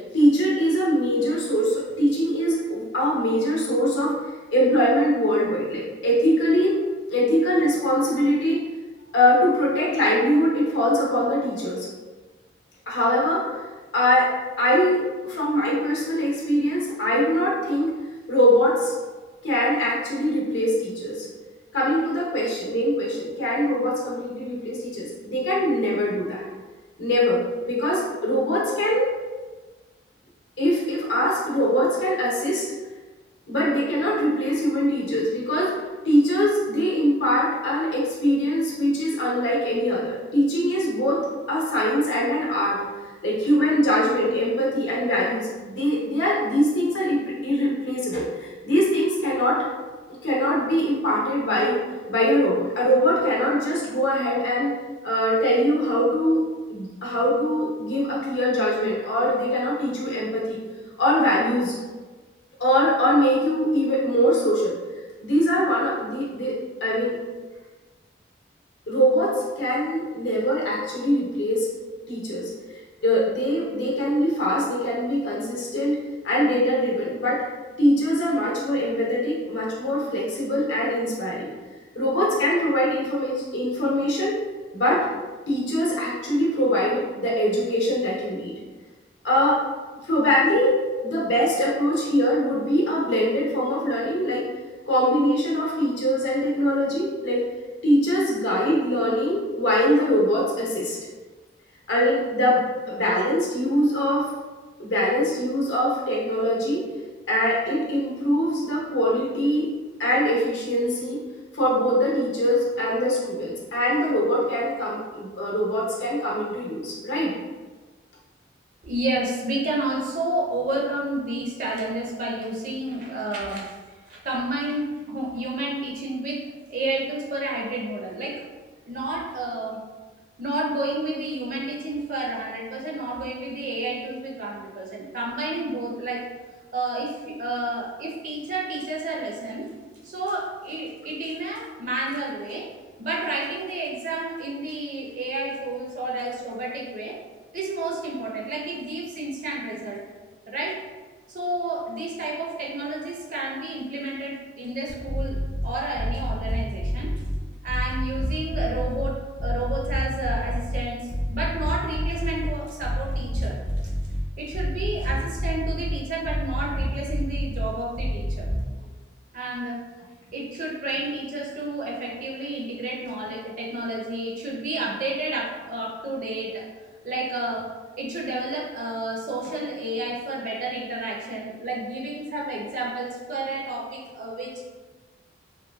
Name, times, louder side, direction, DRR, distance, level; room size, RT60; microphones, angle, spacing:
voice 1, 0.1-4.1 4.5-6.7 7.1-8.6 9.1-11.9 12.9-13.6 13.9-14.3 14.6-17.9 18.3-18.9 19.4-21.3 21.7-26.5 27.0-27.4 27.7-29.1 30.6-32.6 33.5-35.7 36.0-41.2 41.5-49.7 50.2-51.8 52.1-54.7 55.0-56.4 56.7-60.6 61.0-61.8 62.6-64.7 65.2-66.5 66.8-67.1 68.9-71.7 72.1-72.5 73.0-76.0 76.2-77.4 77.8-81.5 81.9-84.4 84.7-85.0 85.5-88.6 89.2-89.6 90.0-90.8 91.0-94.4 94.9-97.4 97.8-101.0 101.9-102.6 102.9-104.2 104.8-106.8 107.3-109.7 110.0-111.2 111.5-117.3, equal, 85° left, -5 dB, 0.9 m, -22 dB
voice 2, 118.8-123.8 124.1-126.4 126.7-128.4 128.9-129.8 130.4-136.2 136.7-139.7 140.0-142.7 143.0-147.1 147.5-150.0 150.5-150.8 151.3-155.4 155.6-157.1 157.6-161.0 161.3-163.6 164.4-168.9 169.3-169.8 170.3-176.7 177.0-177.7 178.0-184.6, right 2 dB, 45° right, -3 dB, 0.5 m, -30 dB
sound 1, 154.9-155.6 156.0-157.3 157.7-159.1 159.4-160.8 161.1-162.5 162.8-164.2 164.5-165.9 166.2-167.6 168.0-168.6, equal, 15° left, 0.3 m, -28 dB
3.0 x 2.3 x 2.2 m, 1.3 s
head